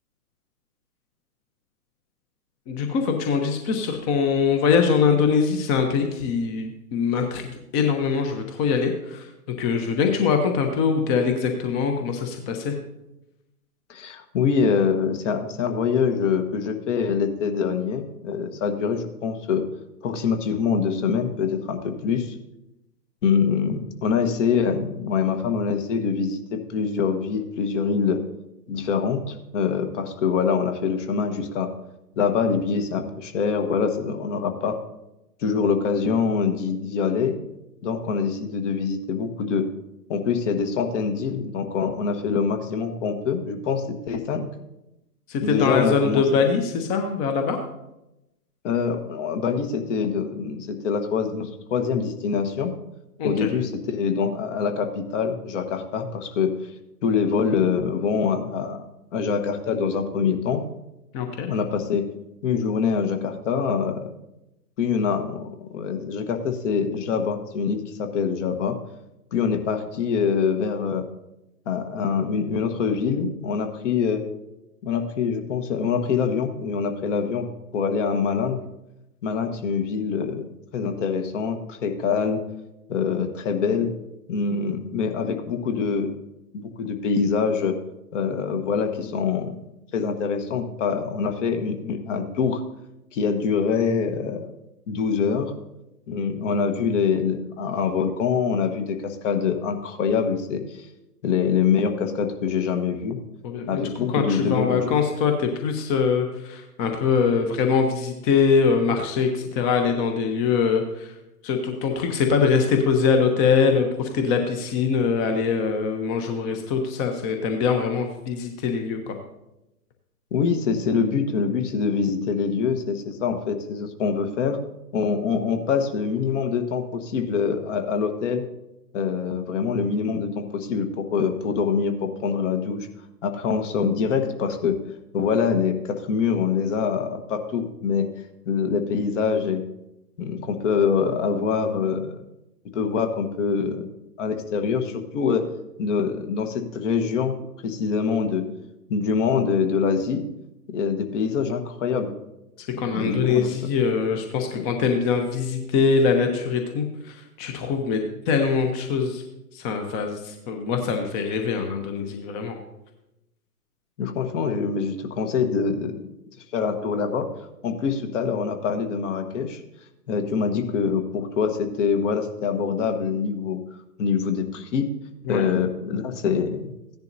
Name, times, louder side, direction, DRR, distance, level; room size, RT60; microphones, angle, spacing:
voice 1, 2.7-12.8 45.3-47.6 53.2-53.5 61.1-61.5 103.4-111.1 111.4-119.1 152.6-158.0 158.3-159.2 159.5-162.6 175.3-175.4, left 5 dB, 25° left, 5 dB, 0.8 m, -23 dB
voice 2, 13.9-19.6 20.0-22.3 23.2-28.2 28.7-31.7 32.2-34.8 35.4-37.4 37.8-39.7 40.1-44.5 45.4-46.2 48.6-52.7 53.2-56.6 57.0-58.8 59.1-60.6 61.4-62.1 62.4-64.1 64.8-68.8 69.3-71.0 71.7-74.2 74.8-77.5 77.7-78.6 79.2-80.5 80.7-82.4 82.9-83.9 84.3-86.1 86.5-87.7 88.1-89.6 89.9-92.6 93.1-94.5 94.9-95.5 96.1-100.9 101.2-103.2 103.7-105.0 120.3-124.6 124.9-128.4 128.9-132.9 133.2-134.8 135.1-138.1 138.5-139.6 140.2-142.2 142.7-143.9 144.2-145.5 145.8-147.4 147.6-148.4 148.9-150.2 150.7-152.1 152.9-153.5 154.5-154.9 164.0-166.1 166.5-167.3 167.6-169.6 170.1-173.6 174.0-174.9 175.3-176.7, left 6 dB, 45° left, 6 dB, 1.4 m, -24 dB
15.5 x 10.5 x 2.7 m, 0.91 s
figure-of-eight pair, 125°, 49 cm